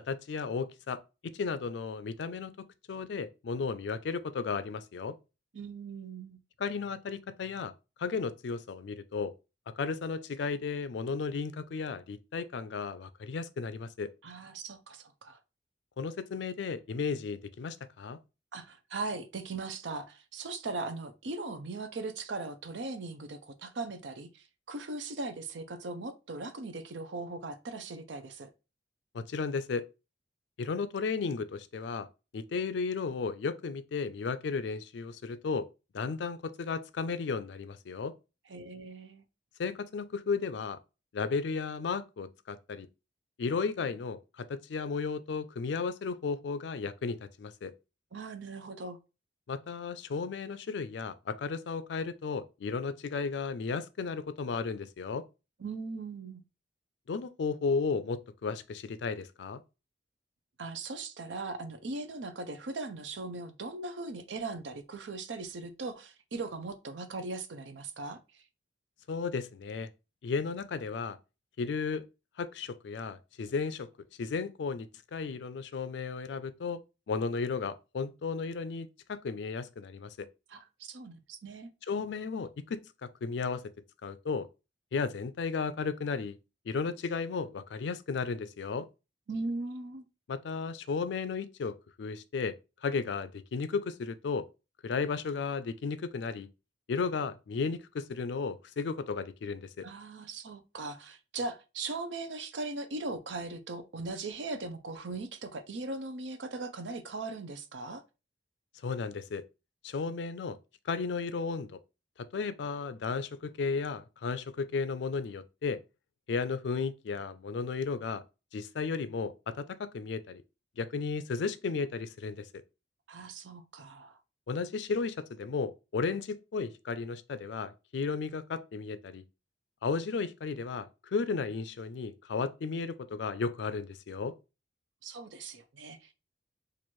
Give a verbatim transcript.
形や大きさ、位置などの見た目の特徴で物を見分けることがありますよ。うーん。光の当たり方や影の強さを見ると、明るさの違いで物の輪郭や立体感がわかりやすくなります。ああ、そうかそうか。この説明でイメージできましたか？あ、はい、できました。そしたら、あの、色を見分ける力をトレーニングでこう高めたり、工夫次第で生活をもっと楽にできる方法があったら知りたいです。もちろんです。色のトレーニングとしては、似ている色をよく見て見分ける練習をすると、だんだんコツがつかめるようになりますよ。へえ。生活の工夫では、ラベルやマークを使ったり、色以外の形や模様と組み合わせる方法が役に立ちます。ああ、なるほど。また、照明の種類や明るさを変えると、色の違いが見やすくなることもあるんですよ。うーん。どの方法をもっと詳しく知りたいですか？あ、そしたら、あの、家の中で普段の照明をどんな風に選んだり工夫したりすると、色がもっとわかりやすくなりますか？そうですね。家の中では、昼白色や自然色、自然光に近い色の照明を選ぶと、物の色が本当の色に近く見えやすくなります。あ、そうなんですね。照明をいくつか組み合わせて使うと、部屋全体が明るくなり、色の違いもわかりやすくなるんですよ。うーん。また、照明の位置を工夫して影ができにくくすると、暗い場所ができにくくなり、色が見えにくくするのを防ぐことができるんです。ああ、そうか。じゃあ、照明の光の色を変えると、同じ部屋でもこう雰囲気とか色の見え方がかなり変わるんですか？そうなんです。照明の光の色温度、例えば暖色系や寒色系のものによって、部屋の雰囲気や物の色が実際よりも暖かく見えたり、逆に涼しく見えたりするんです。ああ、そうか。同じ白いシャツでも、オレンジっぽい光の下では黄色みがかって見えたり、青白い光ではクールな印象に変わって見えることがよくあるんですよ。そうですよね。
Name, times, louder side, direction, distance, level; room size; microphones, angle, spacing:
voice 1, 0.0-5.2 6.6-7.7 8.0-9.3 9.8-14.1 16.0-18.2 29.1-29.8 30.6-32.1 32.3-35.7 35.9-38.1 39.6-40.8 41.1-42.9 43.4-47.7 49.5-55.2 57.1-59.6 69.1-69.9 70.2-71.2 71.6-72.1 72.4-73.9 74.2-76.8 77.1-80.3 81.9-83.6 84.0-84.5 84.9-86.4 86.7-88.9 90.3-92.6 92.8-94.5 94.8-96.5 96.9-99.9 108.8-109.4 109.8-110.6 110.9-111.8 112.2-115.8 116.3-118.2 118.5-120.4 120.8-122.5 124.5-129.2 129.8-134.3, left 5 dB, 70° left, 0.4 m, -34 dB
voice 2, 5.5-6.4 14.2-15.4 18.5-28.5 38.5-39.2 48.1-49.0 55.6-56.4 60.6-68.2 80.5-81.7 89.3-90.1 99.8-108.0 123.1-124.2 135.0-136.1, right 3 dB, 85° right, 0.6 m, -39 dB
3.0 x 2.5 x 4.3 m
head